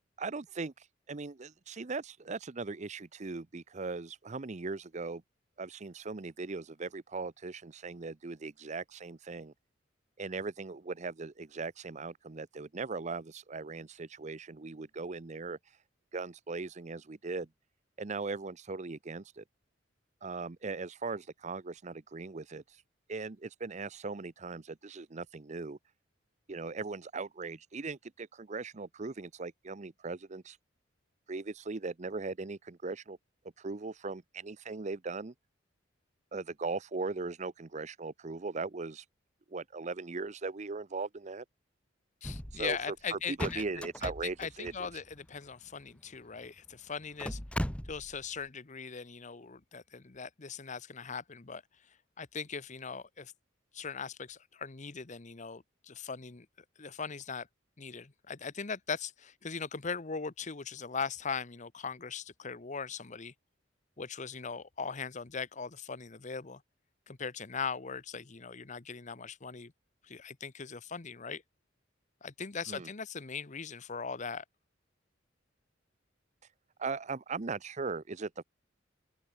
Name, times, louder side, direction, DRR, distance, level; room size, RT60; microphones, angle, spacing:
voice 1, 0.2-5.2 5.6-9.5 10.2-15.6 16.1-17.5 18.0-19.4 20.2-22.6 23.1-25.8 26.5-30.6 31.3-33.2 33.6-35.3 36.3-39.0 39.5-41.4 42.5-44.9 72.7-72.9 76.8-78.4, right 4 dB, 35° right, 0.6 m, -39 dB
voice 2, 42.2-43.6 44.0-47.4 47.9-51.6 52.2-53.3 53.7-56.5 56.8-57.5 57.8-63.3 64.0-66.6 67.1-69.7 70.0-71.4 72.2-74.4, left 5 dB, 40° left, 0.9 m, -40 dB
sound 1, 42.2-42.8 43.1-45.3 46.1-46.2 46.4-46.5 47.0-48.2, left 1 dB, 5° left, 0.7 m, -38 dB
open air
head